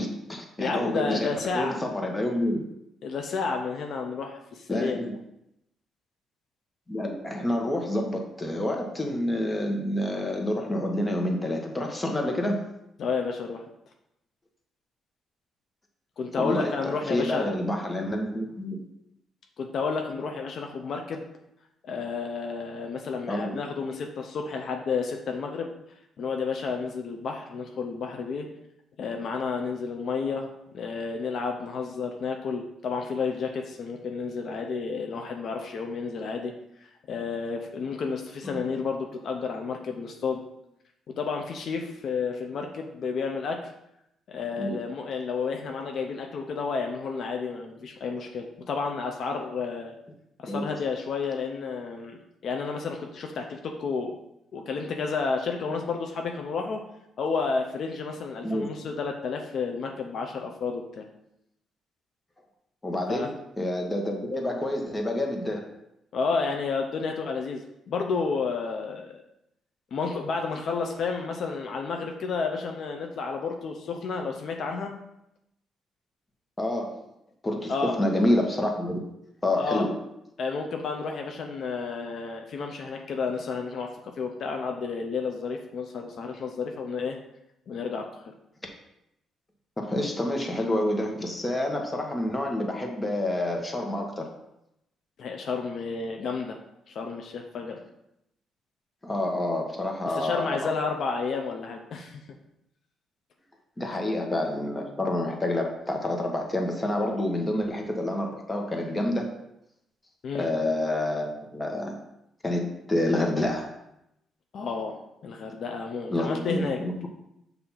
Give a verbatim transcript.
يا عم ده ده ساعة سفر يبقى يوم ده ساعة من هنا نروح في السريع. لا احنا نروح ظبط وقت نروح نقعد لنا يومين ثلاثة. انت رحت السخنة قبل كده؟ اه يا باشا رحت. كنت اقول لك انا نروح يا باشا البحر لان كنت اقول لك نروح يا باشا ناخد مركب آه مثلا بناخده من ستة الصبح لحد ستة المغرب، نقعد يا باشا ننزل البحر، ندخل البحر بيه آه معانا، ننزل المية آه نلعب نهزر ناكل. طبعا في لايف جاكيتس ممكن ننزل عادي، لو واحد ما يعرفش يعوم ينزل عادي. آه ممكن في سنانير برضو بتتأجر على المركب نصطاد. وطبعا في شيف في المركب بيعمل اكل آه لو احنا معانا جايبين اكل وكده هو يعمله لنا عادي، مفيش اي مشكله. وطبعا اسعار اسعار هاديه شويه، لان يعني انا مثلا كنت شفت على تيك توك وكلمت كذا شركه وناس برضو اصحابي كانوا راحوا، هو في رينج مثلا ألفين ونص ثلاثة آلاف المركب ب عشرة افراد وبتاع. وبعدين ده ده يبقى كويس، ده يبقى جامد ده. اه يعني الدنيا هتبقى لذيذه برضو. ممكن بعد ما نخلص فاهم مثلا على المغرب كده يا باشا نطلع على بورتو السخنه، لو سمعت عنها. اه بورتو السخنه اه جميله بصراحه. اه حلو. اه ممكن بقى نروح يا باشا في ممشى هناك كده، نسهر نقعد في كافيه وبتاع، نقضي الليله الظريفه، نسهر سهرتنا الظريفه ون ايه ونرجع القاهره. طب قشطه ماشي حلو قوي ده. بس انا بصراحه من النوع اللي بحب شرم اكتر. هي شرم جامده، شرم الشيخ فجر. اه اه بصراحه بس شرم عايزه لها اربع ايام ولا حاجه. دي حقيقه بقى، شرم محتاج لها بتاع ثلاث اربع ايام. بس انا برضو من ضمن الحتت اللي انا رحتها وكانت جامده آه آه كانت الغردقه. اه الغردقه موت. عملت ايه هناك؟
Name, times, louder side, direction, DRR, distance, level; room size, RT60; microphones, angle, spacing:
voice 1, 0.0-2.6 4.7-5.1 6.9-12.6 16.4-18.8 23.3-23.6 38.4-38.7 44.6-44.7 50.5-50.7 58.4-58.7 62.8-65.7 76.6-77.0 77.4-79.0 79.4-80.0 89.8-94.3 99.0-100.6 103.8-109.3 110.3-112.0 112.4-113.7 116.1-117.1, left 1 dB, 20° left, 2 dB, 1.2 m, -28 dB
voice 2, 0.6-1.8 3.0-5.0 13.0-13.6 16.2-17.5 19.6-21.2 21.8-25.7 26.2-28.5 29.0-30.5 30.7-36.5 37.1-40.4 41.2-43.6 44.3-49.9 50.4-54.2 54.5-56.8 57.2-61.0 63.1-63.3 66.1-69.2 69.9-74.9 77.7-78.0 79.6-79.9 80.4-87.2 87.7-88.3 95.2-96.6 96.9-97.8 100.0-102.2 110.2-110.5 114.5-115.0 115.2-116.8, left 5 dB, 60° left, 3 dB, 0.7 m, -31 dB
6.8 x 2.8 x 5.7 m, 0.83 s
cardioid pair, 90°, 0 cm